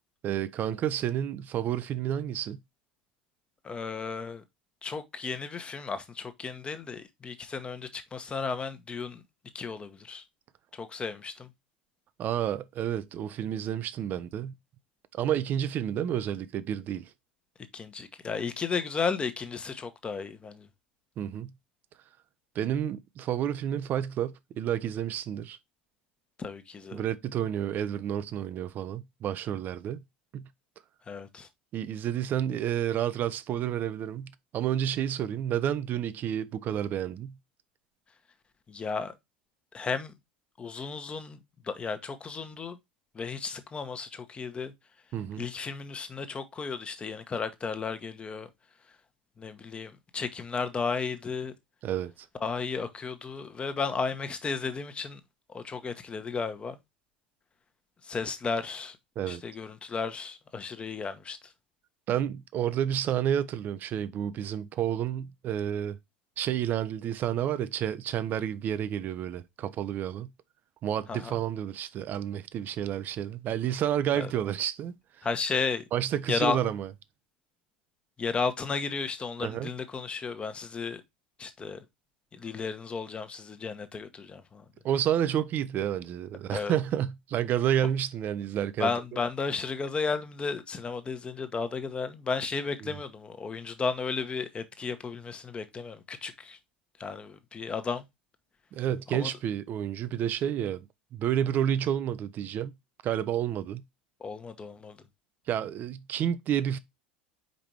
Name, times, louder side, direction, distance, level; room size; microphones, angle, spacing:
voice 1, 0.2-2.6 12.2-14.5 15.1-17.1 21.2-21.5 22.5-25.6 26.9-30.0 30.3-30.5 31.7-37.4 45.1-45.5 51.8-52.3 59.2-59.4 62.1-66.0 66.4-70.3 70.8-75.3 75.9-76.9 79.4-79.7 84.8-89.2 92.8-92.9 98.7-100.9 101.1-102.7 103.0-103.8 105.5-106.8, right 10 dB, 40° right, 0.7 m, -30 dB
voice 2, 3.6-4.4 4.8-9.2 9.5-10.2 10.7-11.5 17.7-20.7 26.4-27.0 31.1-31.5 38.7-39.1 39.7-40.1 40.6-42.8 43.1-44.7 45.4-48.5 49.4-51.5 52.4-55.2 55.5-56.8 58.0-59.0 59.3-61.5 71.1-71.3 74.1-74.3 75.2-75.8 76.3-76.6 78.2-81.0 81.4-81.8 82.3-84.6 86.5-86.8 88.8-96.6 97.0-98.0 99.1-99.3 104.2-105.0, left 5 dB, 20° left, 1.1 m, -34 dB
5.3 x 4.9 x 4.5 m
figure-of-eight pair, 75°, 5 cm